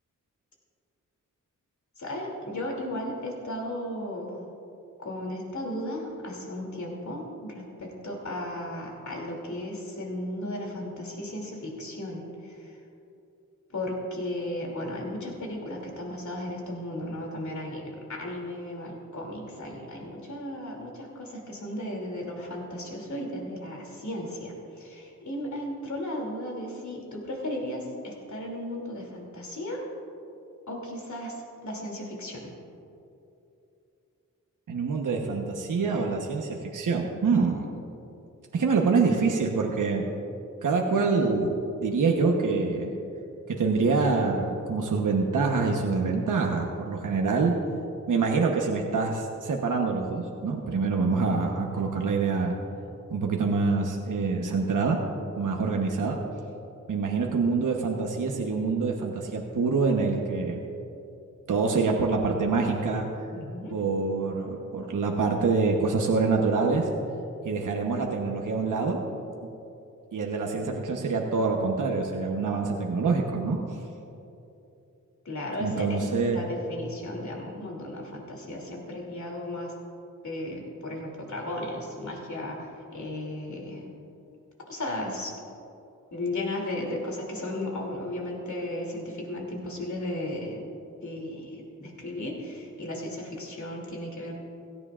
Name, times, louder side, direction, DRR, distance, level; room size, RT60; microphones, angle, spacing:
voice 1, 2.0-4.4 5.0-12.8 13.7-17.8 18.1-29.8 30.7-32.5 63.3-63.8 75.2-79.7 80.2-83.8 84.7-85.3 86.1-90.6 91.0-94.3, left 1 dB, 60° left, -1 dB, 2.9 m, -35 dB
voice 2, 34.7-37.7 38.5-40.0 40.6-42.9 43.5-47.5 48.1-52.6 53.1-55.0 55.4-56.2 56.9-60.6 61.5-63.1 63.7-66.9 67.4-69.0 70.1-73.6 75.6-76.4, right 4 dB, 70° right, 1 dB, 1.1 m, -26 dB
17.0 x 14.0 x 2.5 m, 2.8 s
wide cardioid pair, 80°, 32 cm